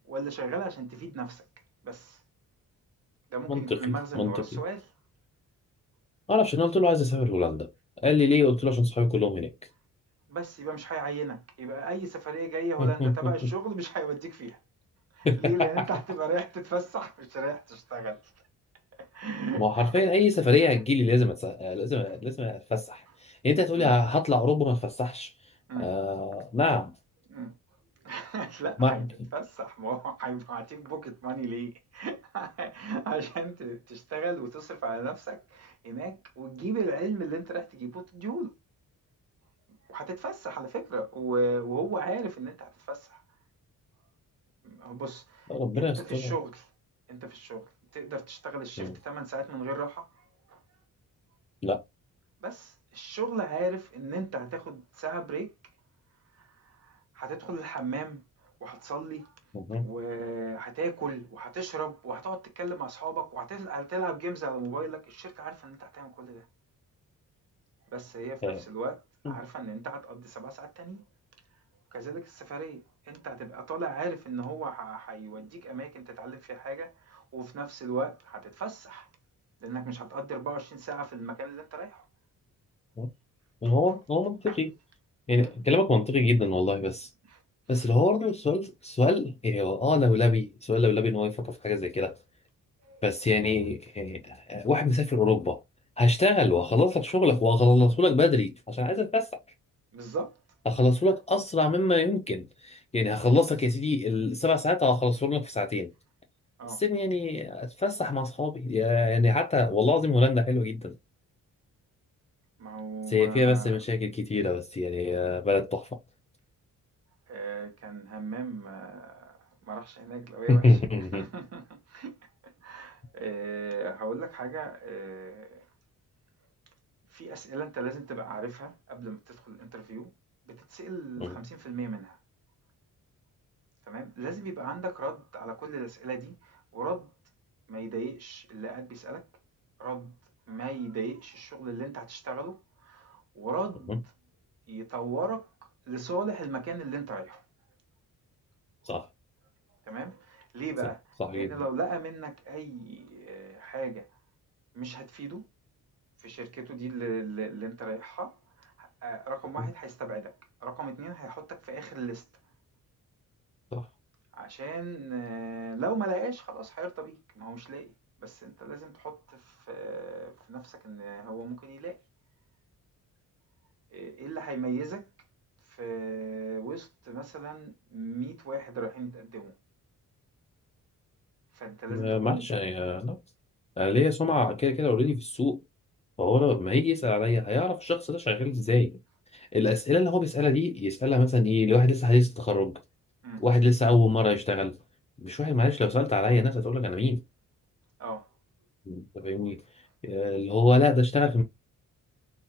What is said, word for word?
ولا شغال عشان تفيد نفسك بس؟ ده ممكن يكون منطقي المغزى من ورا منطقي السؤال. معرفش، انا قلت له عايز اسافر هولندا. قال لي ليه؟ قلت له عشان صحابي كلهم هناك. بس يبقى مش هيعينك، يبقى اي سفريه جايه هولندا تبع الشغل مش هيوديك فيها. ليه؟ لان انت هتبقى رايح تتفسح مش رايح تشتغل. ما هو حرفيا اي سفريه هتجيلي لازم أتس... لازم لازم اتفسح. يعني انت هتقولي هطلع اوروبا ما اتفسحش؟ مم. آه نعم. مم. لا ما هتتفسح، ما هو هيبعتيك بوكيت ماني ليه؟ عشان ت- تشتغل وتصرف على نفسك هناك وتجيب العلم اللي انت رايح تجيبه وتديهوله، وهتتفسح على فكرة و- وهو عارف ان انت هتتفسح. بص، ربنا انت في يسترها. الشغل انت في الشغل تقدر تشتغل الشيفت مم. ثماني ساعات من غير راحة؟ لا بس الشغل عارف ان انت هتاخد ساعة بريك، هتدخل الحمام وهتصلي مهم. وهتاكل وهتشرب وهتقعد تتكلم مع اصحابك وهتلعب جيمز على موبايلك. الشركة عارفة ان انت هتعمل كل ده، بس هي في نفس آه. الوقت عارفة ان انت هتقضي سبع ساعات تانيين. وكذلك السفرية، انت هتبقى طالع عارف ان هو ه- هيوديك اماكن تتعلم فيها حاجة، وفي نفس الوقت هتتفسح لانك مش هتقضي اربعة وعشرين ساعة في المكان اللي انت رايحه. هو هو منطقي، يعني كلامك منطقي جدا والله. بس بس اللي هو برضه السؤال سؤال يعني هو اه لولبي، سؤال لولبي ان هو يفكر في حاجه زي كده. بس يعني يعني واحد مسافر اوروبا، هشتغل واخلص لك شغلك واخلصه لك بدري عشان عايز اتفسح. بالظبط. هخلصه لك اسرع مما يمكن. يعني هخلص لك يا سيدي السبع ساعات، هخلصه لك في ساعتين. اه. بس يعني اتفسح مع اصحابي، يعني حتى والله العظيم هولندا حلوه جدا. ما بس هو هي فيها بس مشاكل كتيره، بس يعني آه، بلد تحفه. آه، كان همام آه، ما راحش هناك لو هي وحشة. آه، هقول لك حاجة. آه، في أسئلة أنت لازم تبقى عارفها قبل ما تدخل الانترفيو، بتتسأل خمسين في المية منها. تمام، لازم يبقى عندك رد على كل الأسئلة دي، ورد ما يضايقش اللي قاعد بيسألك، رد ما يضايقش الشغل اللي انت هتشتغله، ورد يطورك لصالح المكان اللي انت رايحه. صح تمام. ليه صح بقى؟ صح لان جدا. لو لقى منك اي آه، حاجة مش هتفيده في شركته دي اللي, اللي اللي انت رايحها، آه، رقم واحد هيستبعدك، رقم اتنين هيحطك في اخر الليست، صح عشان آه، لو ما لقاش خلاص هيرضى بيك، ما هو مش لاقي. بس انت لازم تحط في في نفسك ان هو ممكن يلاقي. ايه اللي هيميزك في وسط مثلا مية واحد رايحين يتقدموا؟ فانت لازم آه، تكون. معلش يعني آه، لا. انا ليا سمعه كده كده اوريدي في السوق. فهو لما يجي يسال عليا هيعرف الشخص ده شغال ازاي. الاسئله اللي هو بيسالها دي يسالها مثلا ايه لواحد لسه حديث التخرج، مم. واحد لسه اول مره يشتغل. مش واحد، معلش لو سالت عليا الناس هتقول لك انا مين. اه. انت فاهمني؟ آه، اللي هو لا ده اشتغل في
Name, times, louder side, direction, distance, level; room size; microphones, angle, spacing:
voice 1, 0.1-1.4 1.8-2.2 3.3-4.9 10.3-14.6 15.1-18.3 19.0-20.1 23.8-23.9 25.7-25.9 27.3-27.5 28.0-29.0 29.3-38.5 39.9-43.2 44.6-46.7 47.1-50.6 52.4-55.5 56.3-59.3 59.8-66.5 67.9-71.0 71.9-79.1 79.6-82.0 83.6-83.7 84.5-84.6 85.4-85.5 87.3-87.4 87.7-87.9 92.8-93.0 99.9-100.4 106.6-106.8 112.6-113.7 117.3-120.8 121.1-122.2 122.6-125.6 127.1-130.1 130.5-132.2 133.9-137.1 137.7-139.2 139.8-140.1 140.5-143.9 144.7-145.5 145.9-147.4 149.9-151.0 151.3-154.1 154.7-155.4 156.2-162.2 164.4-167.9 168.2-172.0 173.9-175.1 175.7-179.5 181.5-182.5 193.2-193.4 198.0-198.3, right 3 dB, 45° right, 1.0 m, -36 dB
voice 2, 3.5-4.6 6.3-7.7 8.0-9.5 12.8-13.3 15.2-15.8 19.6-25.3 25.8-26.9 28.8-29.0 45.5-46.3 48.8-48.9 51.6-51.8 59.5-59.9 68.4-68.6 69.3-69.4 83.0-83.1 83.6-84.7 85.3-87.1 87.7-92.2 93.0-95.6 96.0-99.4 100.7-105.9 106.8-110.9 113.1-115.9 120.5-121.2 131.2-131.4 148.9-149.1 151.2-151.5 159.6-159.7 163.7-163.8 181.9-183.2 183.8-185.6 186.2-189.0 189.3-192.8 193.4-194.8 195.2-197.2 198.9-199.6 200.0-201.4, left 3 dB, 20° left, 0.4 m, -25 dB
4.0 x 2.8 x 2.5 m
wide cardioid pair, 160°, 34 cm